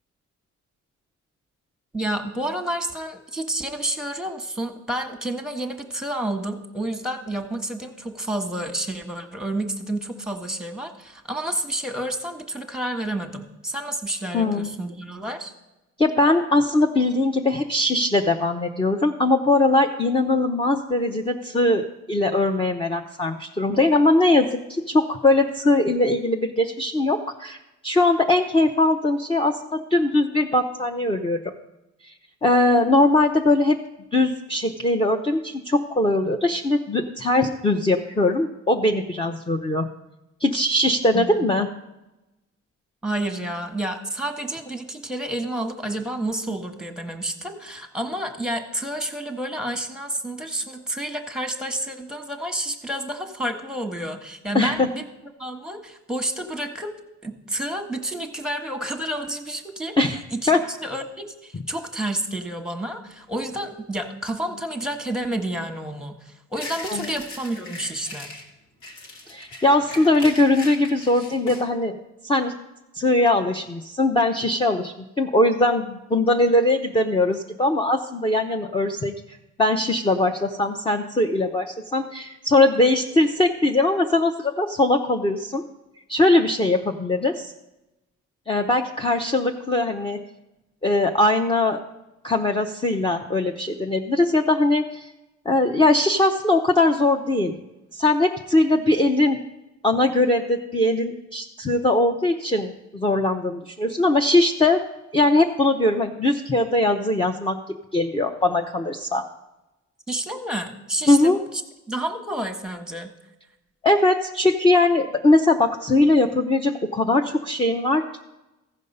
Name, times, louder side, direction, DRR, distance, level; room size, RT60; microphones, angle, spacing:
voice 1, 1.9-15.5 23.7-23.8 41.1-41.5 43.0-55.0 55.4-56.9 57.2-68.3 110.1-111.6 111.9-113.1, right 1 dB, 5° right, 5 dB, 1.3 m, -30 dB
voice 2, 14.3-14.7 16.0-27.6 27.8-31.5 32.1-32.2 32.4-33.8 34.1-39.9 40.4-41.7 54.5-54.9 60.0-60.2 60.5-60.6 66.9-67.1 69.3-72.0 72.2-72.5 73.0-79.1 79.6-85.7 86.1-87.5 88.5-90.2 90.8-91.8 92.2-95.1 95.5-97.6 97.9-99.4 99.8-104.8 105.1-107.6 107.9-109.3 111.1-111.4 113.8-118.2, left 2 dB, 15° left, 3 dB, 0.7 m, -21 dB
sound 1, 66.5-68.5 68.8-71.7, left 2 dB, 80° left, 1.9 m, -39 dB
15.0 x 5.3 x 5.4 m, 0.97 s
cardioid pair, 90°, 30 cm